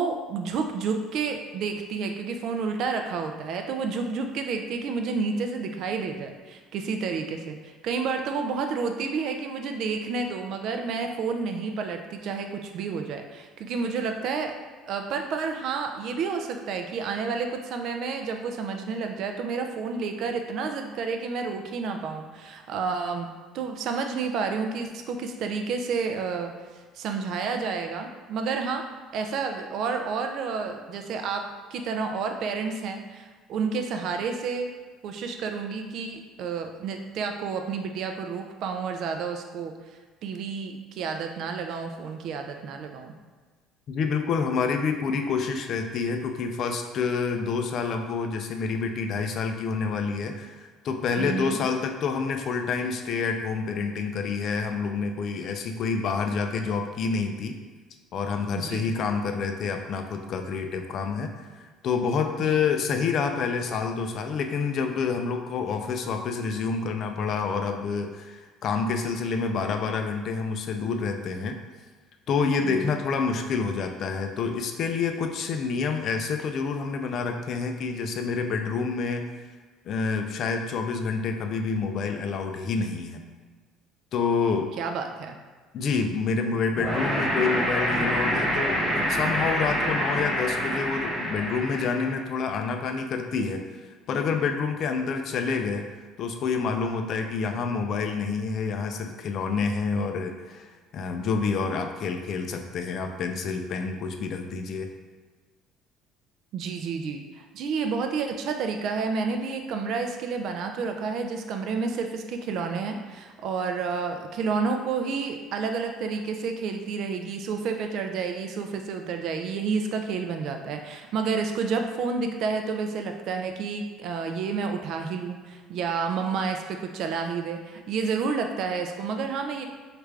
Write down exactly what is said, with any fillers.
वो झुक-झुक के देखती है क्योंकि फ़ोन उल्टा रखा होता है, तो वो झुक-झुक के देखती है कि मुझे नीचे से दिखाई दे जाए किसी तरीके से। कई बार तो वो बहुत रोती भी है कि मुझे देखने दो, मगर मैं फ़ोन नहीं पलटती चाहे कुछ भी हो जाए, क्योंकि मुझे लगता है अ, पर पर हाँ, ये भी हो सकता है कि आने वाले कुछ समय में जब वो समझने लग जाए तो मेरा फ़ोन लेकर इतना ज़िद करे कि मैं रोक ही ना पाऊँ। अ, तो समझ नहीं पा रही हूँ कि इसको किस तरीके से अ, समझाया जाएगा। मगर हाँ, ऐसा और और अ, जैसे आपकी तरह और पेरेंट्स हैं, उनके सहारे से कोशिश करूँगी कि अ, नित्या को, अपनी बिटिया को रोक पाऊँ और ज़्यादा उसको टीवी की आदत ना लगाऊँ, फ़ोन की आदत ना लगाऊँ। जी बिल्कुल, हमारी भी पूरी कोशिश रहती है, क्योंकि फर्स्ट दो साल, अब वो जैसे मेरी बेटी ढाई साल की होने वाली है, तो हुँ, पहले दो साल हुँ। तक तो हमने full time stay at home parenting करी है। हम लोग ने कोई ऐसी कोई बाहर जाके जॉब की नहीं थी, और हम घर से जी। ही काम कर रहे थे, अपना खुद का क्रिएटिव काम है। तो बहुत सही रहा पहले साल दो साल, लेकिन जब हम लोग को ऑफिस वापस रिज्यूम करना पड़ा, और अब काम के सिलसिले में बारह बारह घंटे हम उससे दूर रहते हैं, तो ये देखना थोड़ा हुँ। मुश्किल हो जाता है। तो इसके लिए कुछ नियम ऐसे तो जरूर हमने बना रखे हैं कि जैसे मेरे बेडरूम में अ, शायद चौबीस घंटे कभी भी मोबाइल अलाउड ही नहीं है। तो क्या बात है! जी, मेरे बेडरूम में कोई मोबाइल नहीं अलाउड है। तो समहाउ रात को नौ या दस बजे वो बेडरूम में जाने में थोड़ा आनाकानी करती है, पर अगर बेडरूम के अंदर चले गए तो उसको ये मालूम होता है कि यहाँ मोबाइल नहीं है, यहाँ सिर्फ खिलौने हैं, और अ, जो भी और आप खेल खेल सकते हैं, आप पेंसिल पेन कुछ भी रख दीजिए। जी, जी, जी। जी, ये बहुत ही अच्छा तरीका है। मैंने भी एक कमरा इसके लिए बना तो रखा है, जिस कमरे में सिर्फ़ इसके खिलौने हैं, और अ, खिलौनों को ही अलग-अलग तरीके से खेलती रहेगी, सोफ़े पे चढ़ जाएगी, सोफ़े से उतर जाएगी, यही इसका खेल बन जाता है। मगर इसको जब फ़ोन दिखता है तो वैसे लगता है कि अ, ये मैं उठा ही लूँ, या मम्मा इस पे कुछ चला ही दें, ये ज़रूर लगता है इसको। मगर हाँ, मैं ये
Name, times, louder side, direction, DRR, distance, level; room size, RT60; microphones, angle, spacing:
voice 1, 0.0-14.5 14.9-23.3 23.5-26.5 26.9-28.8 29.1-34.7 35.0-39.7 40.2-43.1 51.2-51.6 58.5-58.9 62.4-62.6 72.6-72.9 84.8-85.4 106.5-129.7, right 5 dB, 60° right, 5 dB, 0.4 m, -30 dB
voice 2, 43.9-57.6 58.1-61.5 61.8-71.6 72.3-79.3 79.9-83.2 84.1-84.7 85.7-88.8 89.1-93.7 94.1-95.9 96.2-100.7 100.9-104.9, left 5 dB, 55° left, 5 dB, 0.4 m, -28 dB
sound 1, 86.8-92.2, equal, 5° right, 0.9 m, -27 dB
3.3 x 2.4 x 3.2 m, 1.4 s
cardioid pair, 110°, 0 cm